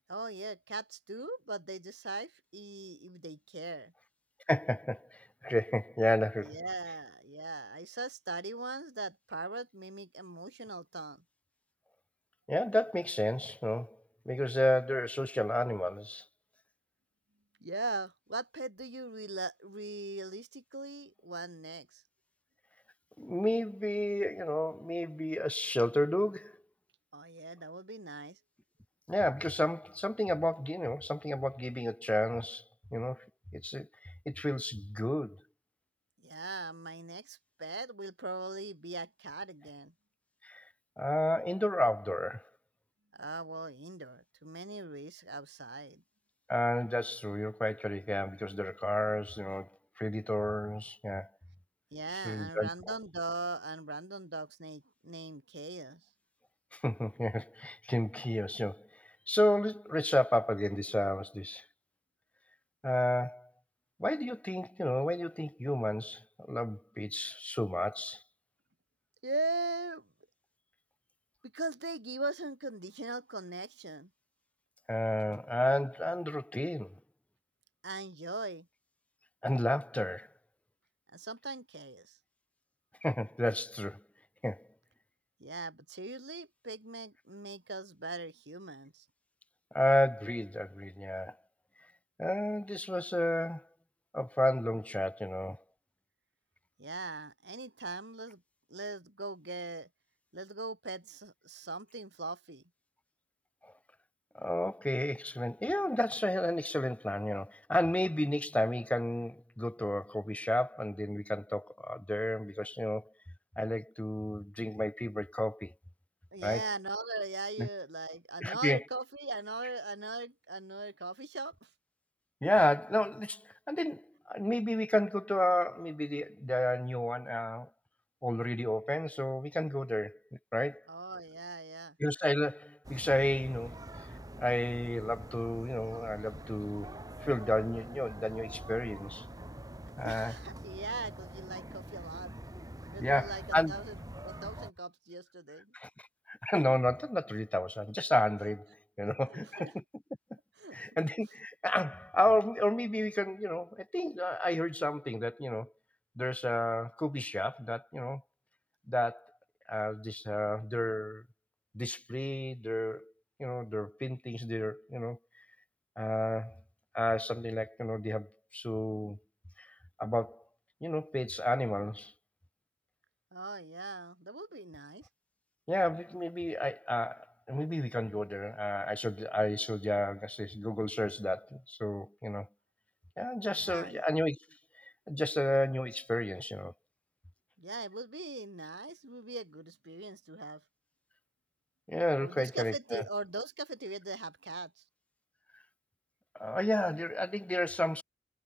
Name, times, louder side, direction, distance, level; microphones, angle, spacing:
voice 1, 0.1-3.9 6.4-11.2 17.6-22.0 27.1-28.4 36.2-39.9 43.1-46.0 51.9-56.0 69.2-70.1 71.5-74.1 77.8-78.7 81.1-82.1 85.4-89.0 96.8-98.4 98.7-99.9 100.3-102.6 116.3-121.5 130.9-132.0 140.0-142.3 142.9-143.4 143.7-143.9 144.2-145.7 149.3-149.7 150.6-150.8 173.3-175.1 183.5-184.0 187.6-190.6 192.2-194.7, right 3 dB, 75° right, 4.6 m, -40 dB
voice 2, 4.5-6.6 12.5-14.0 14.3-16.2 23.2-26.5 29.1-32.6 32.9-33.3 33.5-35.4 40.4-40.6 41.0-42.4 46.5-49.7 50.0-51.3 52.2-52.7 56.7-58.9 59.3-61.6 62.8-63.5 64.0-68.2 74.9-76.9 79.4-80.3 83.0-84.0 84.4-84.6 89.7-91.4 92.2-93.6 94.1-95.6 103.6-103.7 104.3-113.1 113.6-115.7 116.4-116.6 117.6-117.7 118.4-118.8 122.4-127.7 128.2-130.2 130.5-130.8 132.0-134.1 134.4-136.9 137.2-139.3 140.0-140.3 143.0-143.7 145.7-148.7 149.0-149.8 150.7-155.7 156.2-158.2 158.9-159.3 159.7-161.2 161.7-163.1 163.4-165.2 166.0-166.6 166.9-169.2 169.6-169.7 170.0-170.4 170.8-172.1 175.7-182.5 183.2-184.4 184.8-186.7 191.9-193.0 196.4-198.0, left 1 dB, 5° left, 0.5 m, -32 dB
ambient sound street outside, 132.8-144.7, right 1 dB, 20° right, 2.6 m, -45 dB
head